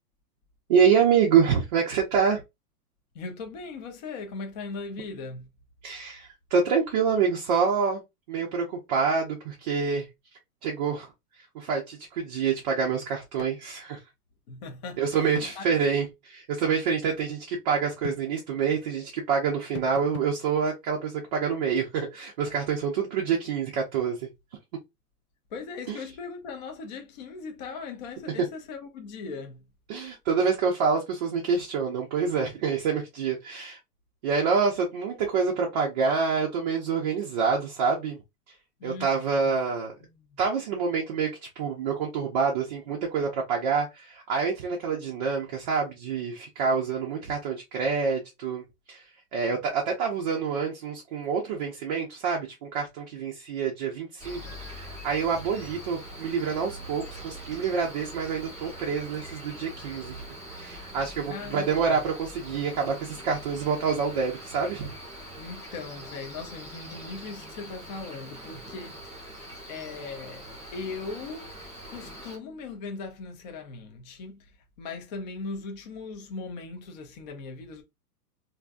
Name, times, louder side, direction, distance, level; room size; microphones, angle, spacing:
voice 1, 0.7-2.4 5.8-8.0 8.3-10.1 10.6-11.1 11.5-14.0 15.0-24.3 25.9-26.0 29.9-33.8 34.2-38.2 38.8-39.9 40.4-41.3 41.6-49.0 49.3-60.2 60.5-65.0, right 6 dB, 30° right, 0.4 m, -27 dB
voice 2, 3.1-5.5 14.5-15.7 17.1-17.2 25.5-29.6 38.8-39.2 40.0-40.4 61.3-62.0 65.4-70.4 70.7-71.6 71.9-74.5 74.8-77.8, left 4 dB, 30° left, 0.5 m, -39 dB
sound 1, 13.4-13.6 13.9-14.0 15.3-15.6 18.0-18.2 19.7-20.3 22.0-22.1, left 7 dB, 65° left, 0.8 m, -40 dB
Cricket, 54.2-72.4, right 1 dB, 5° left, 0.8 m, -43 dB
3.4 x 2.6 x 2.4 m
hypercardioid pair, 150°, 47 cm